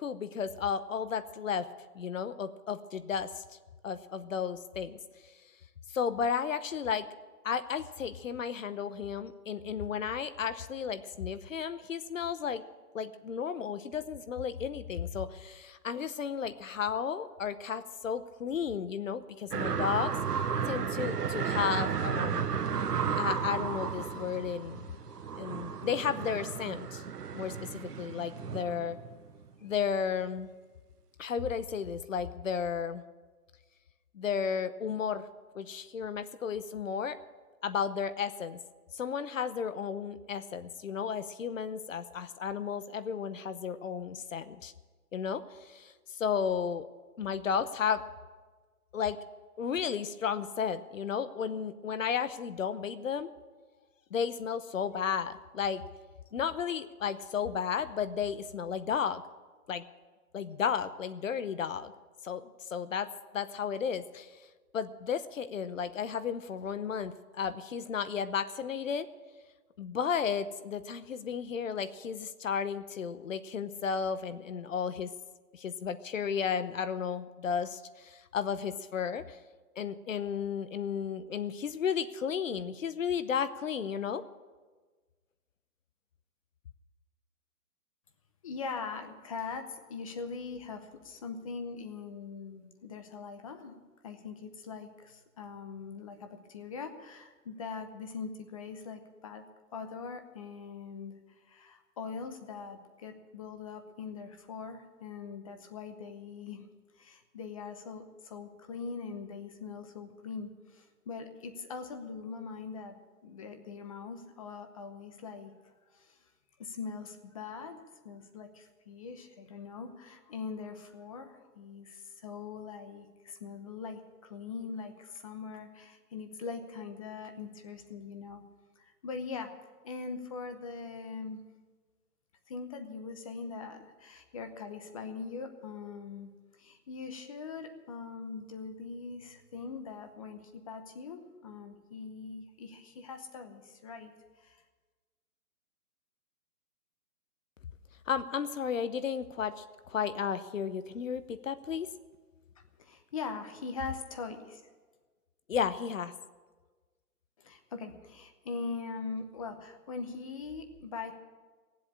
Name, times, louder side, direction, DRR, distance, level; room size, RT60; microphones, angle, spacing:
voice 1, 0.0-1.7 1.9-3.4 3.8-5.0 5.9-7.0 7.4-12.6 12.9-20.1 20.6-22.5 23.2-24.9 25.4-27.0 27.3-29.0 29.6-30.5 31.2-33.0 34.1-35.3 35.5-37.2 37.6-38.6 38.9-44.7 45.1-45.9 46.2-46.9 47.2-48.0 48.9-49.2 49.6-53.3 54.1-55.8 56.3-59.2 59.7-59.8 60.3-61.9 62.2-63.1 63.3-64.3 64.7-69.1 69.8-75.1 75.5-79.4 79.8-84.2 148.1-151.9 155.5-156.1, left 7 dB, 55° left, 13 dB, 0.9 m, -33 dB
sound 1, 19.5-29.4 29.7-29.8, right 7 dB, 85° right, 1.0 m, -33 dB
voice 2, 88.4-93.8 94.0-99.4 99.7-101.2 101.5-106.7 107.0-115.5 115.9-116.2 116.6-128.4 128.8-129.5 129.8-131.4 132.5-136.3 136.6-144.1 144.4-144.6 152.8-154.6 157.4-161.2, left 5 dB, 25° left, 7 dB, 0.8 m, -42 dB
17.0 x 7.9 x 8.6 m, 1.4 s
hypercardioid pair, 160°, 46 cm